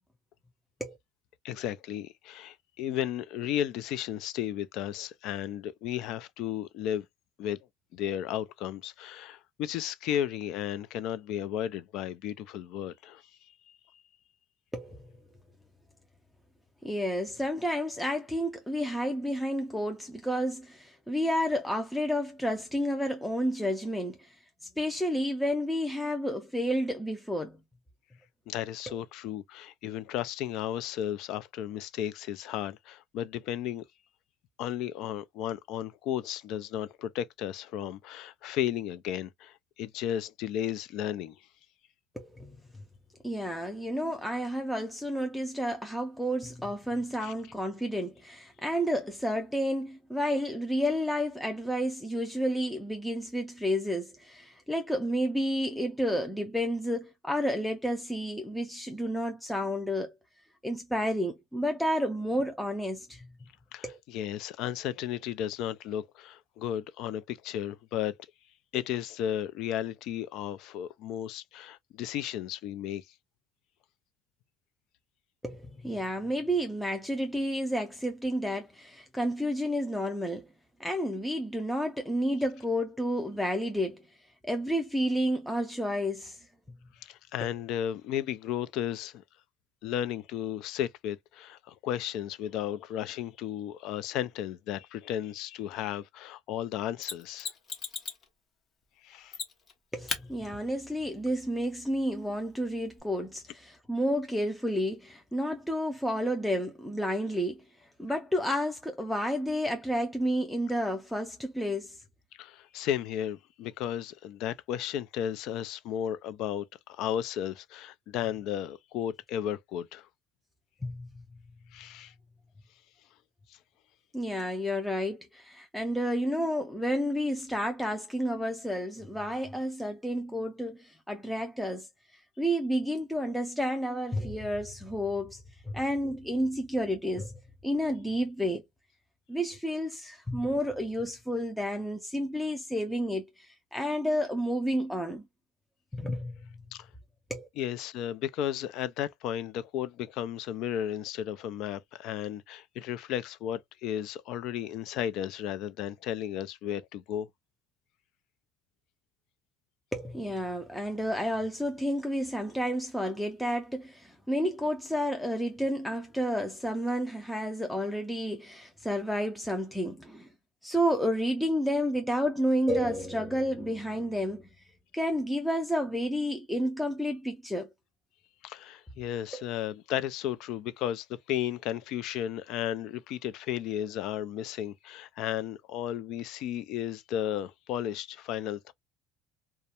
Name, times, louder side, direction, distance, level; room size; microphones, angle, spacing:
voice 1, 1.4-7.1 7.4-7.6 7.9-13.2 28.5-33.8 34.6-41.4 47.2-47.3 63.7-68.1 68.7-73.0 87.0-89.2 89.8-97.5 99.0-99.4 112.4-120.1 121.7-122.1 146.7-146.9 147.6-157.3 178.4-188.7, left 11 dB, 65° left, 0.3 m, -34 dB
voice 2, 14.7-15.1 16.8-24.4 24.8-27.6 28.9-29.0 42.2-42.6 43.2-60.1 60.6-63.3 63.8-64.0 75.4-80.5 80.8-84.0 84.4-86.5 99.9-107.6 108.0-112.0 120.8-121.1 124.1-131.9 132.1-137.3 137.6-138.6 139.3-145.3 145.9-146.4 147.3-147.5 159.9-170.3 170.6-174.5 174.9-177.7 179.3-179.4, equal, 5° left, 0.4 m, -31 dB
Mechanisms, 97.0-98.3 99.3-99.7 100.1-100.2 103.0-103.1, left 6 dB, 45° left, 0.8 m, -36 dB
2.3 x 2.1 x 2.8 m
cardioid pair, 115°, 0 cm